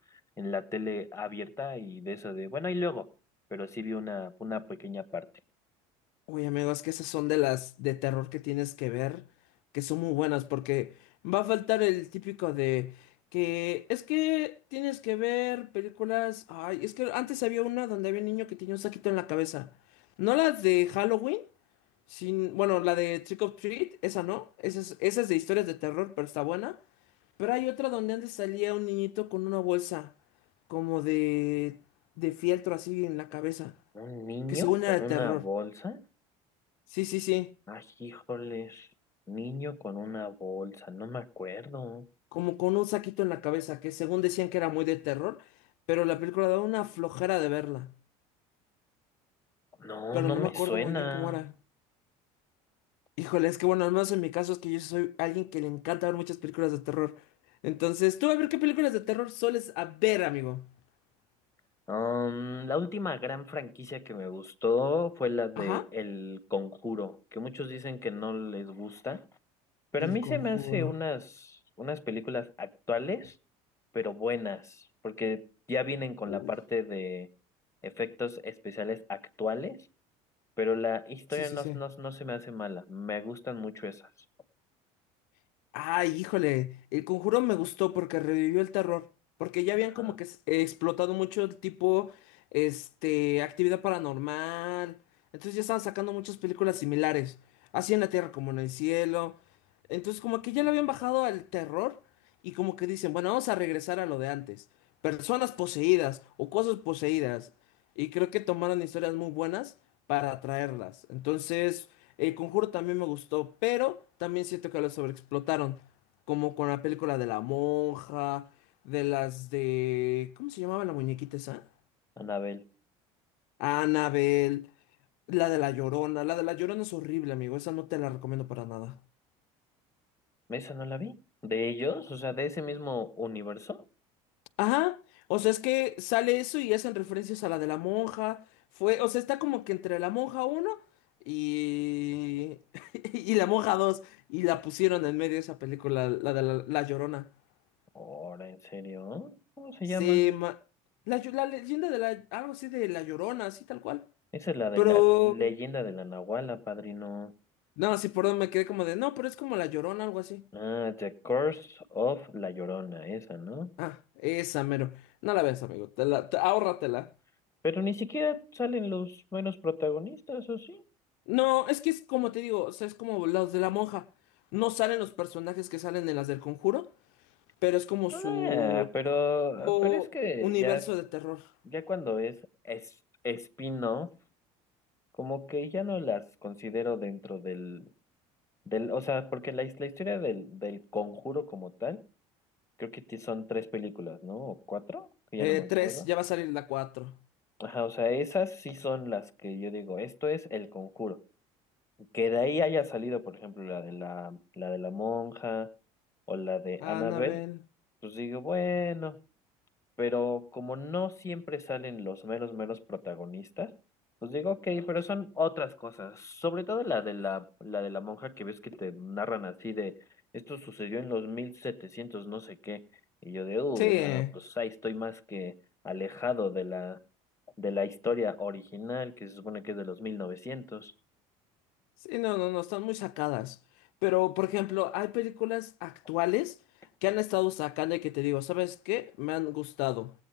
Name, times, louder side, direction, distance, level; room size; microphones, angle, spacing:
voice 1, 0.4-3.1 3.5-5.3 33.9-36.0 37.7-38.9 39.3-42.1 49.8-51.4 61.9-69.2 69.9-73.3 73.9-77.3 77.8-79.8 80.6-84.0 90.0-90.1 122.2-122.6 130.5-131.1 131.4-133.8 147.9-150.2 154.3-157.3 160.5-163.7 167.6-170.8 178.1-180.8 181.6-182.9 183.2-184.1 185.2-187.9 188.7-192.0 192.8-196.0 197.6-201.2 202.1-205.7 206.3-207.4 208.0-209.2 210.0-213.7 214.2-220.0 220.3-222.8 223.2-225.5 225.8-227.0 227.6-230.9, left 4 dB, 20° left, 1.4 m, -34 dB
voice 2, 6.3-9.2 9.7-10.9 11.2-13.1 13.3-19.7 20.2-21.5 22.1-26.8 27.4-30.1 30.7-31.8 32.2-33.7 34.5-35.4 36.9-37.5 42.3-45.4 45.9-47.9 50.1-51.5 53.2-57.2 57.6-60.7 65.6-65.8 70.0-70.9 76.3-76.5 81.4-81.8 85.7-89.1 89.4-95.0 95.3-97.4 97.7-99.3 99.9-102.0 102.4-104.6 105.0-107.5 108.0-109.7 110.1-111.9 112.2-115.8 116.3-118.5 118.9-121.6 123.6-124.7 125.3-129.0 134.6-135.0 135.3-138.4 138.8-140.8 141.3-147.3 150.0-150.6 151.1-154.0 154.8-155.5 157.8-160.4 163.8-167.1 171.3-174.1 174.5-176.9 177.6-178.9 179.6-180.1 180.4-181.4 195.4-197.2 206.8-207.6 223.8-224.3 232.0-233.6 234.0-236.6 237.0-240.1, left 22 dB, 75° left, 0.5 m, -29 dB
20.0 x 8.4 x 3.4 m
supercardioid pair, 90°, 15 cm